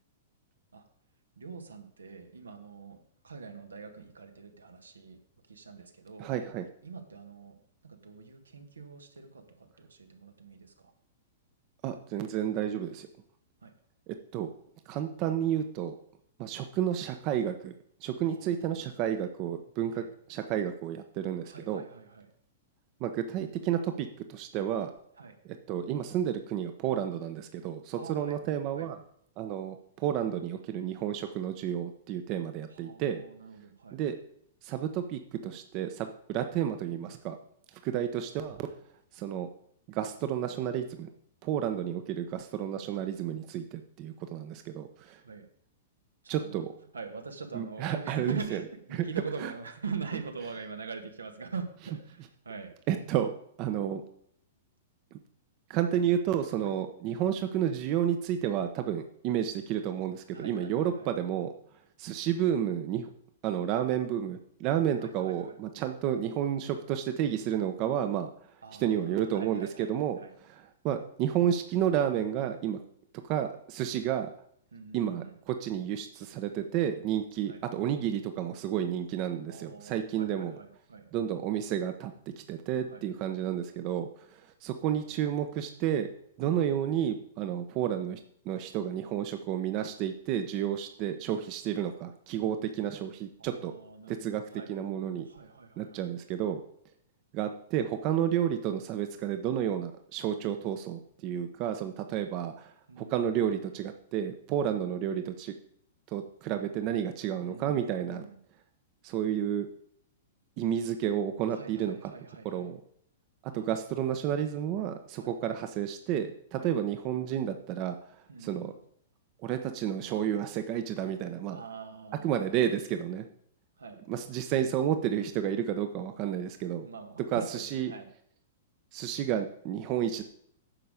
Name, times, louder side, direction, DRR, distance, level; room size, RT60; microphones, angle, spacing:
voice 1, 1.4-5.2 5.5-6.3 6.8-10.9 13.6-13.7 18.2-19.0 19.9-20.1 21.4-22.3 25.2-25.4 28.0-28.4 28.7-28.9 32.7-34.0 45.2-45.5 46.4-46.6 46.9-52.7 56.6-56.7 60.3-61.2 65.0-65.6 68.6-70.3 74.7-75.4 77.5-77.6 79.5-81.1 82.9-83.0 86.4-86.6 93.4-94.7 95.2-96.1 102.9-103.5 107.4-108.4 111.5-112.7 113.5-113.7 115.2-115.4 116.6-116.7 118.3-118.7 121.5-122.4 123.8-124.1 126.8-128.1, right 5 dB, 85° right, 5 dB, 1.7 m, -43 dB
voice 2, 6.2-6.6 11.8-13.1 14.1-14.5 14.9-16.0 16.4-17.7 18.0-20.0 20.3-21.8 23.0-24.9 25.7-29.0 29.4-33.2 33.9-34.1 34.6-37.4 37.8-38.7 39.1-39.5 39.9-41.1 41.4-45.2 46.3-46.7 47.5-48.6 48.9-49.0 49.4-49.5 52.9-53.3 53.6-54.0 55.7-61.5 62.0-63.1 63.4-68.3 68.8-70.2 70.8-72.8 73.2-74.3 74.9-80.5 81.1-82.1 82.5-86.1 86.4-88.2 88.4-93.7 94.1-94.4 94.7-95.3 95.8-96.6 97.3-102.7 103.0-105.5 106.1-108.2 109.0-109.7 110.6-112.1 112.4-112.8 113.5-117.9 118.4-118.7 119.4-121.6 122.2-123.2 124.1-126.8 127.3-127.9 128.9-130.2, right 10 dB, 40° right, 7 dB, 0.9 m, -31 dB
10.0 x 6.8 x 5.0 m, 0.67 s
hypercardioid pair, 110°, 0 cm